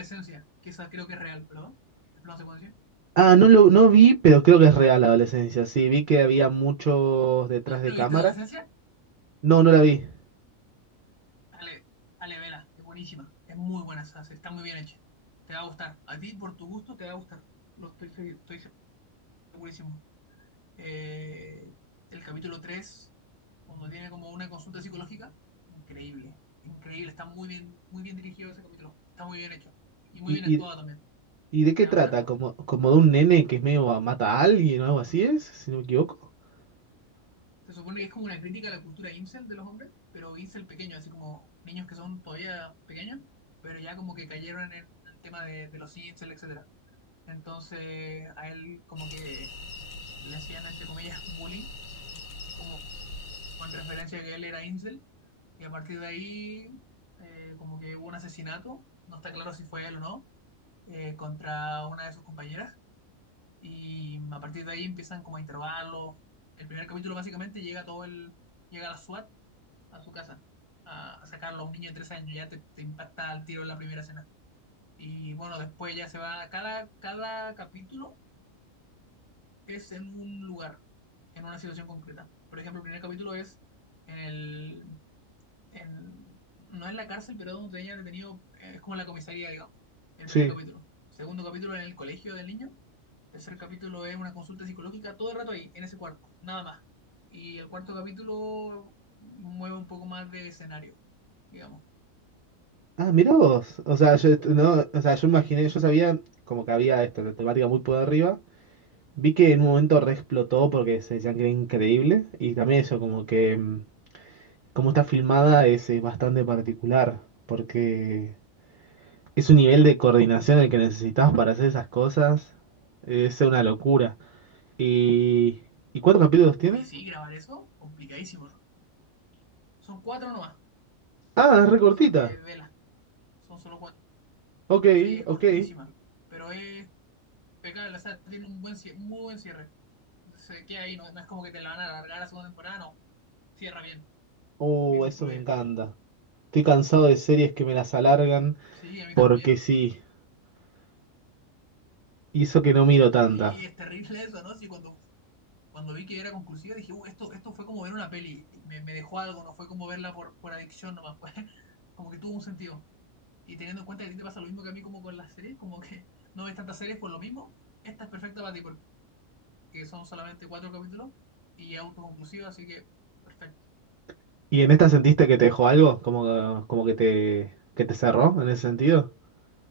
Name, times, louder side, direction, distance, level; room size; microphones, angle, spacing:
voice 1, 0.0-1.8 2.2-2.7 7.7-8.7 11.5-11.8 12.2-15.0 15.5-17.4 17.8-18.7 19.5-20.0 20.8-21.7 22.1-23.1 23.7-25.3 25.7-26.3 26.6-28.9 29.2-29.7 30.1-31.0 31.8-32.2 37.7-43.3 43.6-46.6 47.3-49.5 50.2-51.7 52.5-52.8 53.6-55.0 55.6-56.8 57.2-60.2 60.9-62.8 63.6-66.1 66.6-68.3 68.7-69.3 69.9-70.4 70.9-74.2 75.0-78.1 79.7-80.8 81.3-83.5 84.1-85.0 85.7-89.7 90.2-90.8 91.1-92.8 93.3-96.8 97.3-98.9 99.2-100.9 101.5-101.8 126.6-128.6 129.8-130.6 132.0-132.7 133.5-134.0 135.0-135.9 136.3-136.9 137.6-139.7 140.3-142.9 143.6-144.0 144.9-145.4 148.7-149.5 153.2-155.0 155.7-162.8 163.5-166.0 166.3-167.5 167.8-168.8 169.7-171.1 171.6-172.8 173.3-173.5, left 2 dB, 30° left, 0.6 m, -40 dB
voice 2, 3.2-8.3 9.4-10.1 30.3-30.6 31.5-36.1 90.3-90.5 103.0-106.2 106.5-108.4 109.2-113.8 114.8-117.2 117.5-118.3 119.4-122.5 123.1-124.1 124.8-125.6 126.0-126.9 131.4-132.3 134.7-135.7 144.6-145.9 146.5-148.7 149.2-149.9 152.3-153.5 174.5-177.5 177.8-179.1, right 6 dB, 65° right, 0.5 m, -20 dB
sound 1, 49.0-54.0, left 2 dB, 80° left, 1.3 m, -41 dB
3.1 x 2.2 x 2.2 m
omnidirectional pair, 1.4 m